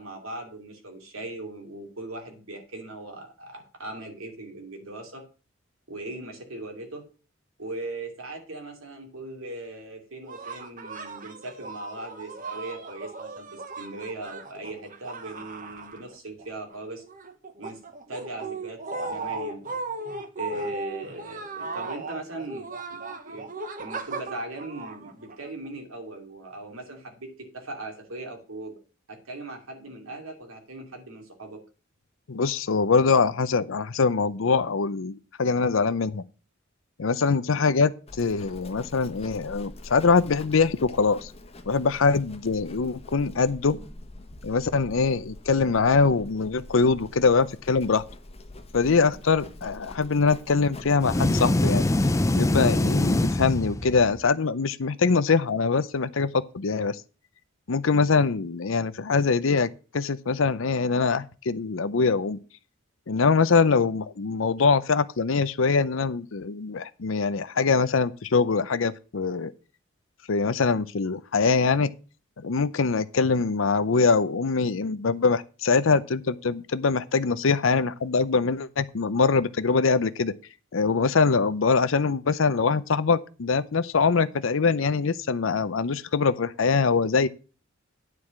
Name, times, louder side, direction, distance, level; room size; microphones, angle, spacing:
voice 1, 0.0-5.2 5.9-7.0 7.6-17.0 17.6-17.8 18.1-19.6 20.4-23.0 23.2-23.5 23.8-28.7 29.1-31.6, right 2 dB, 90° right, 2.7 m, -39 dB
sound 1, 10.2-16.4 16.7-25.7, right 3 dB, 40° right, 1.2 m, -37 dB
voice 2, 32.3-36.2 37.0-37.9 38.2-41.3 41.7-43.8 44.4-48.0 48.7-51.9 52.3-57.0 57.7-62.4 63.1-69.5 70.3-71.9 72.4-80.3 80.7-87.3, left 4 dB, 70° left, 0.6 m, -23 dB
Livestock farm animals working animals, 38.1-52.4, left 1 dB, 30° left, 1.1 m, -44 dB
sound 2, 51.0-54.2, left 1 dB, 15° left, 0.5 m, -23 dB
9.5 x 4.8 x 7.1 m
head